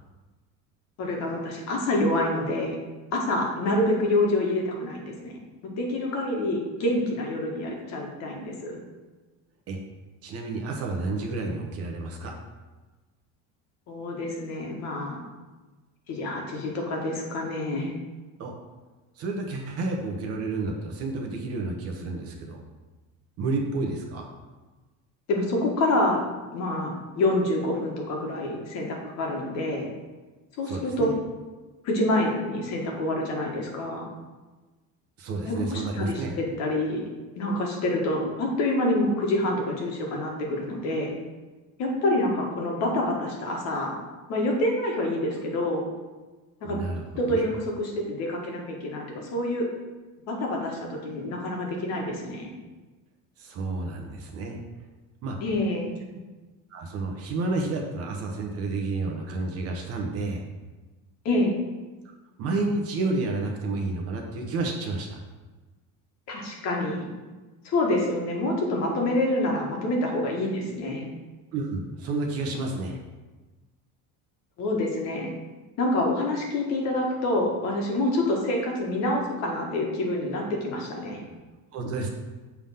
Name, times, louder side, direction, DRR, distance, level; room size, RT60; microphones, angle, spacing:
voice 1, 1.0-2.8 3.1-8.8 13.9-15.2 16.1-17.9 25.3-26.2 26.5-29.9 30.6-31.1 31.8-34.1 35.5-37.1 37.4-41.1 41.8-43.9 44.3-45.9 46.6-46.8 47.2-49.7 50.3-52.5 55.4-56.0 61.3-61.5 66.3-67.1 67.6-71.1 74.6-75.3 75.8-81.2, left 1 dB, 50° left, 0 dB, 1.7 m, -27 dB
voice 2, 10.2-12.3 18.4-18.5 19.2-22.6 23.4-24.3 30.7-31.1 35.2-36.3 46.6-47.4 53.4-54.6 55.2-55.4 56.7-60.4 62.4-65.2 71.5-73.0 81.7-82.1, right 3 dB, 45° right, 2 dB, 1.1 m, -30 dB
7.2 x 3.7 x 5.7 m, 1.2 s
cardioid pair, 155°, 34 cm